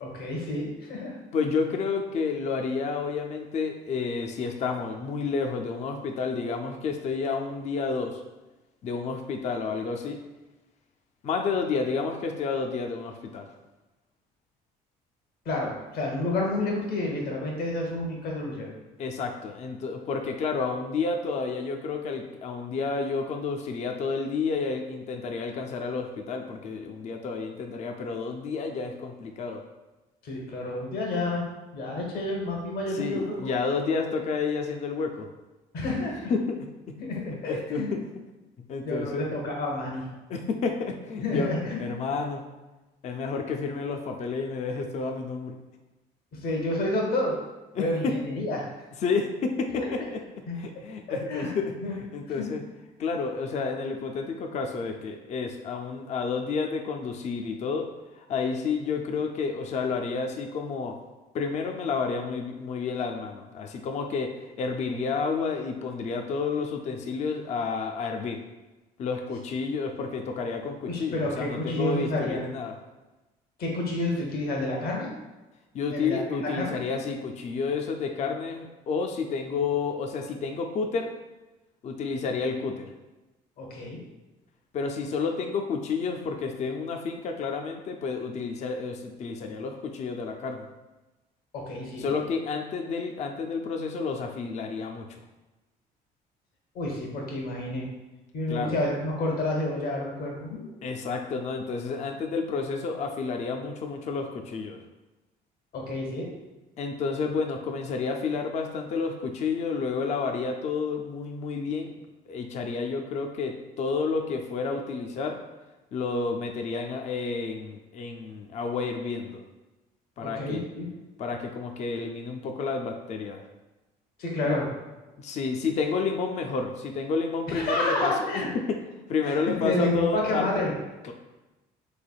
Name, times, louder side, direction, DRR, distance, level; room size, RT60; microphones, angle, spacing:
voice 1, 0.0-1.1 15.4-18.7 30.2-31.4 31.7-33.3 35.7-36.1 37.0-37.9 38.8-40.1 41.2-41.8 46.3-47.4 47.8-48.7 49.7-49.9 50.5-50.6 51.1-52.0 52.3-52.4 70.9-72.5 73.6-75.1 75.9-76.8 83.6-84.0 91.5-92.1 96.7-97.8 98.3-100.7 105.7-106.3 120.2-120.9 124.2-124.7 127.5-128.5 129.2-130.7, left 2 dB, 65° left, -1 dB, 1.0 m, -29 dB
voice 2, 1.3-8.2 8.8-10.2 11.2-13.5 19.0-29.6 32.9-35.3 36.3-36.6 37.5-37.8 38.7-39.3 40.3-41.5 41.8-42.4 43.0-45.6 47.7-48.1 49.0-50.2 50.5-51.6 52.1-52.6 53.0-57.9 58.3-60.9 61.3-64.3 64.6-68.4 69.0-72.7 75.7-81.1 81.8-82.9 84.7-90.7 92.0-95.2 98.5-98.7 100.8-104.8 106.8-111.9 112.3-115.4 115.9-119.4 120.2-120.6 121.2-123.4 124.4-124.5 125.2-128.4 129.1-130.5 131.0-131.1, left 4 dB, 45° left, 4 dB, 0.4 m, -30 dB
3.4 x 3.3 x 2.3 m, 1.1 s
cardioid pair, 110°, 17 cm